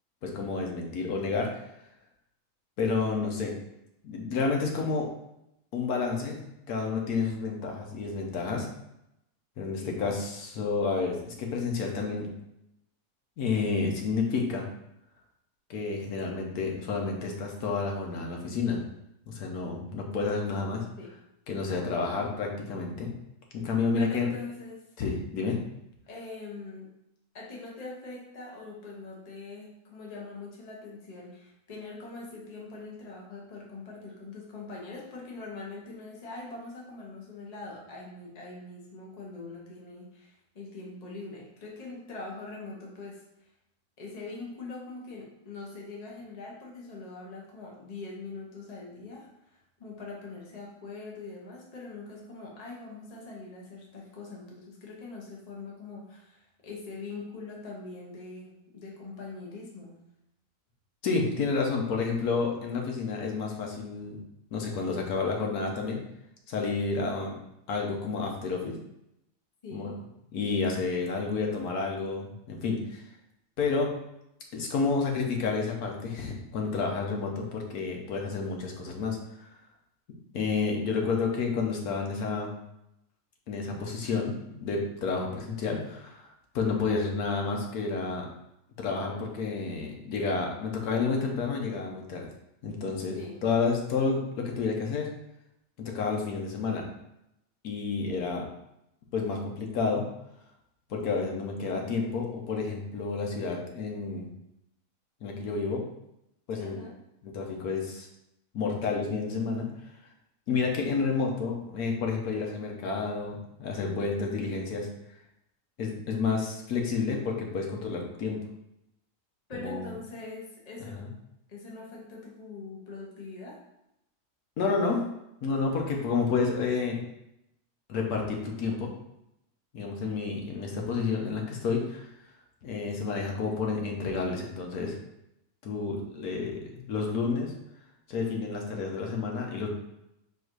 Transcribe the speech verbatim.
pues como desmentir o negar, pero no sé, realmente es como un balance, cada uno tiene sus ventajas y desventajas, pero en este caso, a ver, es que presencial también eh, significa que generalmente solamente estás toda la jornada en la oficina, o sea, no, no puedes hacer nada más Sí. que no sea trabajar prácticamente. En cambio, mira Pero que, entonces, sí, dime. em, ¿a ti no te afecta o pues no te como llama mucho la atención tener como este tiempo en el trabajo de poder compartir con tus compañeros? Porque normalmente uno dice, ay, vamos a comernos un helado ahí, mi- ahí mismo cuando uno tiene el tiempo libre. Creo que en trabajo remoto pues ese vínculo como que no se llega a generar porque solo hablan como diez minutos al día, como para ponerse de acuerdo y demás, pero nunca es como, ay, vamos a salir a hacer tal cosa. Entonces creo que no se forma como ese vínculo también de, de compañerismo. Sí, tienes razón. Por ejemplo, en la oficina es más fácil, no sé, cuando se acaba la jornada también, salir a algo como after office Sí. como- y hacer algo y a tomar algo, en fin. Pero es como sacrificar esa parte cuando trabajas remoto porque puedes hacer muchas cosas más. Eh, yo recuerdo que cuando estaba en esa, en esa posición de trabajo presencial, pues no podía hacer nada más que era trabajar porque llegaba, me tocaba ir muy temprano y llegaba muy tarde. Entonces, Sí. todas las- todo lo que tuviera que hacer me tocaba los fines de semana y era pues más complicado porque a veces no me quedaba tiempo o por ejemplo la ciudad en, en la que yo vivo, pues el, Ajá. el tráfico es mortal los fines de semana. Y mira que en remoto, eh, por ejemplo, ir a hacer mercado, hacer vueltas, diligencias, es, es más flexible porque puedes controlar tu tiempo. Pero Como, entonces, ¿eso, ajá. eso no afecta tu productividad? No, no, no, no, no, porque como puedes eh, repartir tu tiempo, digamos, en mi, en esta posición en la que estoy, eh, se maneja como por en- entregables. Entonces, tú le- los lunes se definen las tareas de la semana y los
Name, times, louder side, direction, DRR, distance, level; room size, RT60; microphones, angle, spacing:
voice 1, 0.2-1.6 2.8-3.5 4.0-5.1 5.7-6.4 6.7-8.7 9.6-12.3 13.4-14.7 15.7-18.8 19.3-20.8 21.5-23.1 23.5-24.3 25.0-25.6 61.0-64.2 64.5-66.0 66.5-67.4 67.7-68.8 69.7-69.9 70.3-73.0 73.6-73.9 74.5-79.5 80.3-82.5 83.5-84.3 84.6-88.2 88.8-92.3 92.6-95.1 95.8-96.9 97.6-98.5 99.1-100.0 100.9-104.3 105.2-105.8 106.5-106.8 107.2-108.1 108.5-109.7 110.5-114.9 115.8-118.4 119.5-119.9 120.9-121.1 124.6-125.1 125.4-127.0 127.9-128.9 129.7-132.1 132.6-135.0 135.6-137.5 138.1-139.7, left 4 dB, 85° left, 1 dB, 1.4 m, -30 dB
voice 2, 24.0-24.8 26.1-27.0 27.3-43.2 44.0-60.0 69.6-70.0 93.1-93.5 106.5-106.9 119.5-121.0 121.5-123.6, left 3 dB, 30° left, -3 dB, 0.9 m, -43 dB
4.4 x 2.6 x 4.5 m, 0.84 s
omnidirectional pair, 1.5 m